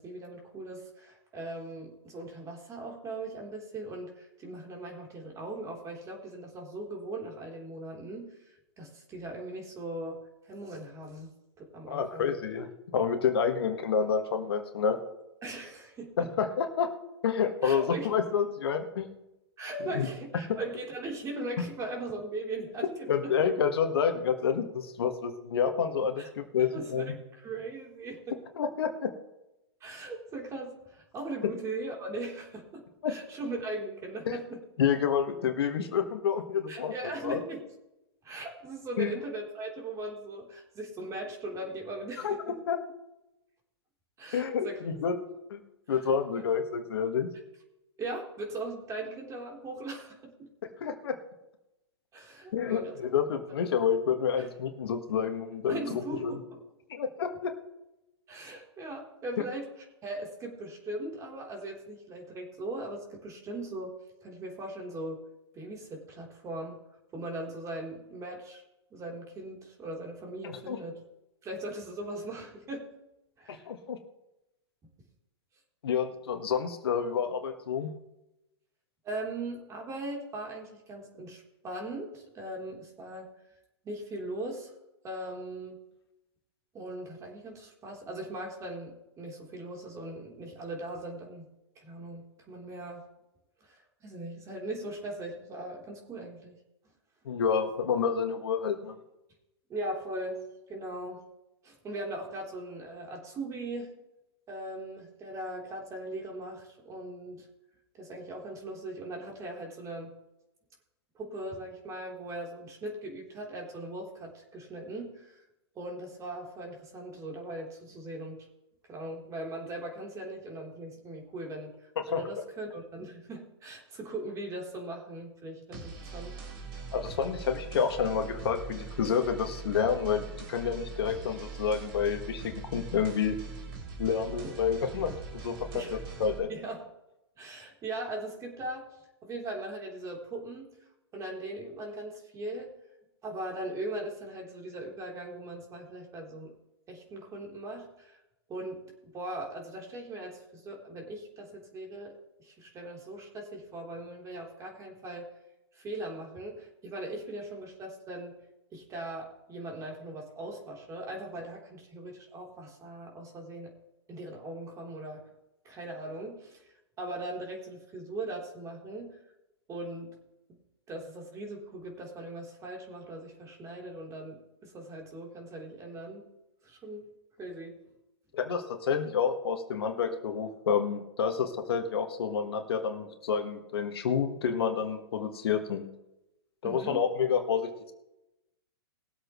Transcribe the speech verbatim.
Die wieder mit cooles ähm, so unter Wasser auch, glaube ich, ein bisschen. Und die machen dann manchmal auch deren Augen auf, weil ich glaube, die sind das noch so gewohnt nach all den Monaten, dass die da irgendwie nicht so Hemmungen haben. Am ah, Anfang. Crazy. Aber mit den eigenen Kindern dann schon, meinst du, ne? Aber so, okay. Weißt du, was ich meine? Man geht, man geht da nicht hin und dann kriegt man einfach so ein Baby in die Hand gedrückt. Ganz ehrlich, kann schon sein, ganz ehrlich, das ist was, was es in Japan so alles gibt. Das ist echt crazy. So krass. Auch eine gute Idee, aber nee. Schon mit eigenen Kindern. Hier gehen wir mit dem Baby schwimmen, glaube ich. Das, ja, nee. Das ist so eine Internetseite, wo man so, sich so matcht und dann geht man mit dem. Ich würde es warten sogar, ich sag's ehrlich. Ja? Willst du auch deine Kinder hochladen? Nee, das jetzt nicht, aber ich würde mir eins mieten sozusagen, um dann zu rufen. Ja, ja, vielleicht, ja, es gibt bestimmt aber, also jetzt nicht vielleicht direkt so, aber es gibt bestimmt so, kann ich mir vorstellen, so Babysit-Plattformen, wo man dann so sein Match, sein Kind oder seine Familie findet. Vielleicht solltest du sowas machen. Ja, sonst äh, über Arbeit so? Ähm, Arbeit war eigentlich ganz entspannt. Ähm, es war nicht viel los. Ähm, Und hat eigentlich ganz Spaß. Also ich mag es, wenn nicht so viel los ist und nicht alle da sind, dann, keine Ahnung, kann man mehr, weiß ich nicht, ist halt nicht so stressig. Das war ganz cool eigentlich. Ja, hat man mehr seine Ruhe halt, ne? Ja, voll, genau. Und wir haben da auch gerade so einen äh, Azubi, ähm, der da gerade seine Lehre macht und der ist eigentlich auch ganz lustig. Und dann hatte er halt so eine Puppe, sag ich mal, wo er so einen Schnitt geübt hat. Er hat so eine Wolfcut geschnitten. Und das war voll interessant, so dabei zuzusehen und keine Ahnung, weil man selber kann es ja nicht und dann finde ich es irgendwie cool, wenn alle das können und dann zu gucken, wie die das so machen, finde ich ganz interessant. Also das fand ich, habe ich mich auch schon immer gefragt, wie die Friseure das lernen, weil die können ja nicht direkt dann sozusagen bei wichtigen Kunden irgendwie lernen, weil man so verknappt das halt. Ja. Ja, also es gibt da, auf jeden Fall, man hat ja diese Puppen und an denen übt man ganz viel. Aber dann irgendwann ist dann halt so dieser Übergang, wo man es mal vielleicht bei so einem echten Kunden macht. Und boah, also da stelle ich mir als Friseur, wenn ich das jetzt wäre, ich stelle mir das so stressig vor, weil man will ja auf gar keinen Fall Fehler machen. Ich meine, ich bin ja schon gestresst, wenn ich da jemanden einfach nur was auswasche. Einfach weil da könnte theoretisch auch Wasser aus Versehen in deren Augen kommen oder keine Ahnung. Aber dann direkt so eine Frisur dazu machen und dass es das Risiko gibt, dass man irgendwas falsch macht oder sich verschneidet und dann ist das halt so, kann es halt nicht ändern. Das ist schon crazy. Ich kenne das tatsächlich auch aus dem Handwerksberuf. Ähm, da ist das tatsächlich auch so, man hat ja dann sozusagen den Schuh, den man dann produziert und da mhm. muss man auch mega vorsichtig sein.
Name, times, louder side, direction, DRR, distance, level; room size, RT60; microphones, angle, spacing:
voice 1, 0.0-11.3 11.6-12.4 15.4-16.3 17.6-18.1 19.6-23.3 26.2-26.3 26.7-28.4 29.8-34.6 36.7-37.6 38.2-42.4 44.2-44.8 45.9-46.0 46.4-46.5 48.0-50.5 52.1-52.9 55.7-56.6 58.3-59.7 60.0-63.9 64.2-65.2 65.5-66.8 67.1-68.6 68.9-71.0 71.4-72.9 73.4-73.7 79.0-83.3 83.8-84.7 85.0-85.8 86.7-91.4 91.8-93.0 93.6-96.6 99.7-100.4 100.7-101.2 101.6-103.9 104.5-107.5 108.0-110.1 111.2-115.4 115.8-118.5 118.9-121.7 122.1-126.4 134.4-134.5 135.7-136.0 136.5-136.8 137.4-138.9 139.2-140.7 141.1-142.7 143.2-146.5 146.9-148.2 148.5-148.8 149.1-155.3 155.7-158.4 158.7-163.7 164.1-165.2 165.6-166.6 167.0-169.1 169.7-170.1 170.9-176.2 176.6-177.1 177.4-177.8 186.6-187.0, right 2 dB, 20° right, 0 dB, 3.6 m, -39 dB
voice 2, 11.9-15.0 16.2-16.9 17.2-19.1 19.9-20.1 20.5-20.6 23.1-27.1 28.6-29.1 31.4-31.5 33.0-33.2 34.3-34.4 34.8-36.9 37.2-37.4 39.0-39.1 42.2-42.4 42.7-42.8 44.3-45.2 45.5-45.6 45.9-47.3 50.8-51.2 52.5-56.4 56.9-57.5 70.4-70.8 73.5-74.0 75.8-77.9 97.3-99.0 122.1-122.2 126.9-133.4 134.0-135.2 135.4-135.6 135.9-136.5 178.3-185.9 186.6-187.9, left 7 dB, 65° left, 6 dB, 1.7 m, -29 dB
sound 1, 125.7-136.4, right 4 dB, 55° right, 3.7 m, -42 dB
21.0 x 8.0 x 3.2 m, 0.93 s
hypercardioid pair, 115°, 14 cm